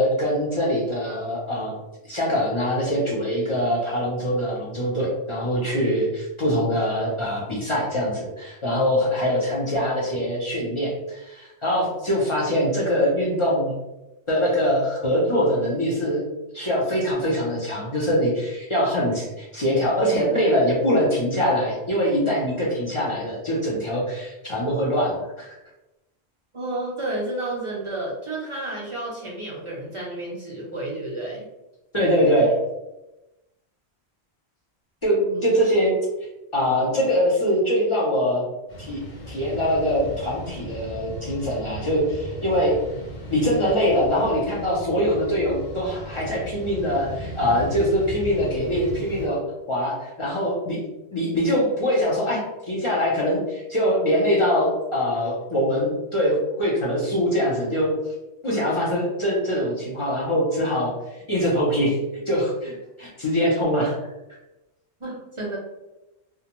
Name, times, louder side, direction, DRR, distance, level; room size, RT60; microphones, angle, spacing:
voice 1, 0.0-1.7 2.1-13.8 14.3-16.2 16.5-25.6 31.9-32.5 35.0-35.9 36.5-38.4 38.8-39.0 39.3-42.7 43.3-49.4 49.7-50.8 51.1-52.4 52.7-57.9 58.4-60.9 61.3-62.0 62.3-63.9, equal, 40° left, -5 dB, 0.5 m, -23 dB
voice 2, 26.5-31.5 35.2-35.6 65.0-65.6, right 2 dB, 35° right, -4 dB, 0.5 m, -31 dB
sound 1, 38.7-49.3, right 1 dB, 60° left, 1.0 m, -36 dB
2.4 x 2.1 x 2.9 m, 0.99 s
omnidirectional pair, 1.1 m